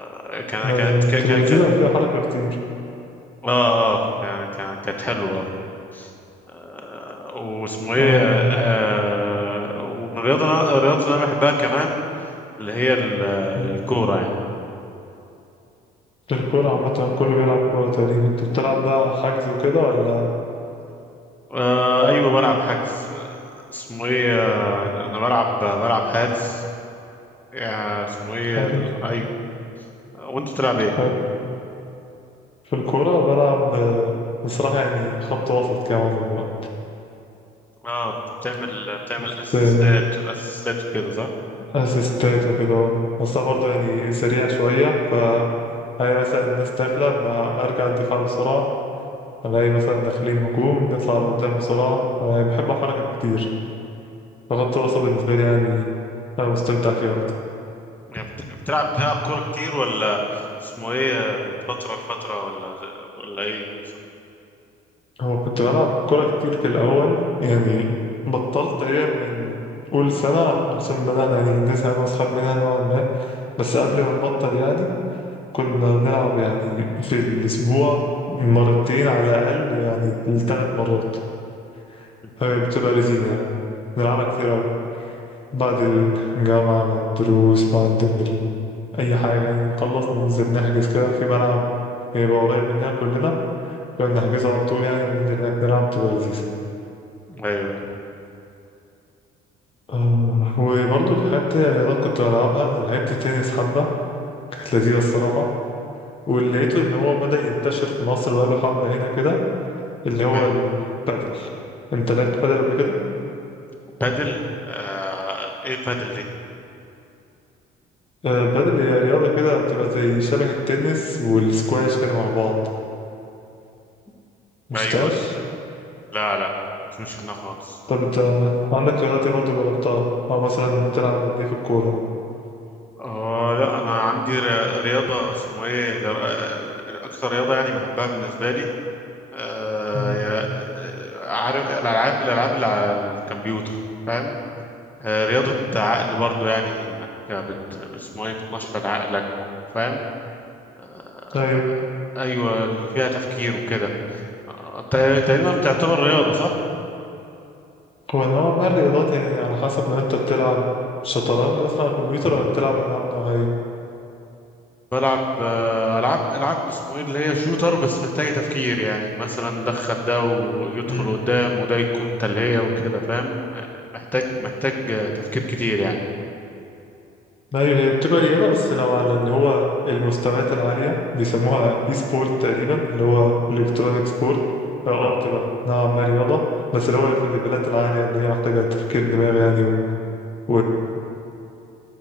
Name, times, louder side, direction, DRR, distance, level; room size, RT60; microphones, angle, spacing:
voice 1, 0.0-1.6 3.4-5.5 5.9-6.1 6.5-12.0 12.6-14.3 21.5-23.4 23.7-26.6 27.5-29.3 30.1-31.0 37.8-38.1 38.4-39.5 39.8-41.3 58.1-58.2 58.7-63.7 97.3-97.9 110.3-110.5 114.0-116.3 124.7-125.1 126.1-126.5 127.0-127.8 133.0-138.7 139.3-143.8 144.1-144.3 145.0-147.4 147.7-149.2 149.7-150.0 150.8-151.4 152.1-154.2 154.6-156.5 162.2-162.4 164.9-173.7 173.9-176.0 185.0-185.1, left 1 dB, 10° left, 2 dB, 1.3 m, -23 dB
voice 2, 0.6-2.5 8.0-8.5 13.6-13.7 16.3-20.3 28.6-28.8 31.0-31.1 32.7-34.1 34.4-36.4 39.2-39.3 39.5-40.0 41.7-42.9 43.2-45.4 46.0-48.6 49.4-53.5 54.5-55.8 56.4-57.2 65.2-67.8 68.3-69.6 69.9-74.9 75.5-78.0 78.3-81.0 82.0-82.1 82.4-83.4 84.0-84.7 85.0-85.2 85.5-88.4 88.9-91.6 92.1-93.3 93.6-96.4 99.9-103.9 104.5-105.5 106.3-109.4 110.0-110.8 111.1-111.5 111.9-112.9 118.2-122.5 124.7-125.3 127.9-132.0 139.9-140.2 151.3-151.6 158.1-160.7 161.0-163.5 170.9-171.1 177.5-184.4 184.8-186.4 186.7-189.7 190.5-190.6, left 2 dB, 35° left, 1 dB, 1.2 m, -20 dB
12.0 x 7.1 x 4.5 m, 2.7 s
cardioid pair, 110°, 17 cm